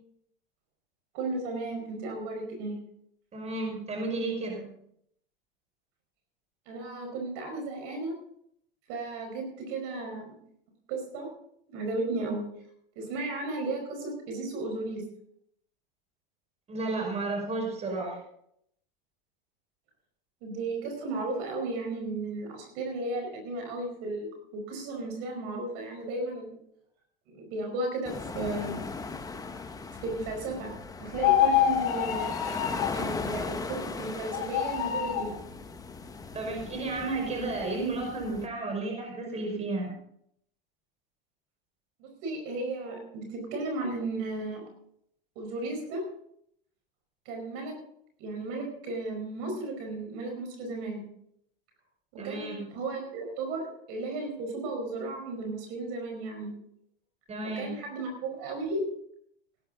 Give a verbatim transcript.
كله تمام، انت اخبارك ايه؟ تمام، بتعملي ايه كده؟ انا كنت قاعده زهقانه، فجبت كده قصه عجبتني قوي. تسمعي عنها؟ اللي هي قصه ايزيس واوزوريس. لا لا، ما اعرفهاش بصراحة. دي قصه معروفه قوي، يعني من الاساطير اللي هي القديمه قوي في ال... والقصص المصريه المعروفه، يعني دايما بياخدوها كده في في الفلسفه. بتلاقي كل الكتب الفلسفيه موجوده فيها. طب احكي لي عنها كده، ايه الملخص بتاعها ولا ايه الاحداث اللي فيها؟ بصي، هي بتتكلم عن ان اوزوريس ده كان ملك، يعني ملك مصر، كان ملك مصر زمان. وكان تمام. هو يعتبر إله الخصوبة والزراعة عند المصريين زمان يعني. وكان تمام. حد محبوب قوي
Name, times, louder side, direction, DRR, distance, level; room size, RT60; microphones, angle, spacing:
voice 1, 1.1-2.7 6.7-8.1 8.9-10.3 10.9-11.3 11.7-12.4 12.9-15.1 20.4-26.6 27.3-28.8 30.0-32.3 32.9-35.4 42.0-44.6 45.3-46.0 47.2-47.7 48.2-51.0 52.1-56.5 57.4-58.8, right 2 dB, 55° right, 3 dB, 5.1 m, -34 dB
voice 2, 3.3-4.7 16.7-18.2 36.3-39.9 52.2-52.7 57.3-57.8, right 3 dB, 20° right, 2 dB, 5.4 m, -32 dB
sound 1, 28.0-38.5, left 4 dB, 10° left, 1.1 m, -38 dB
sound 2, 31.2-33.0 34.3-35.3, left 10 dB, 55° left, 2.0 m, -26 dB
18.0 x 11.0 x 4.0 m, 0.71 s
hypercardioid pair, 115°, 29 cm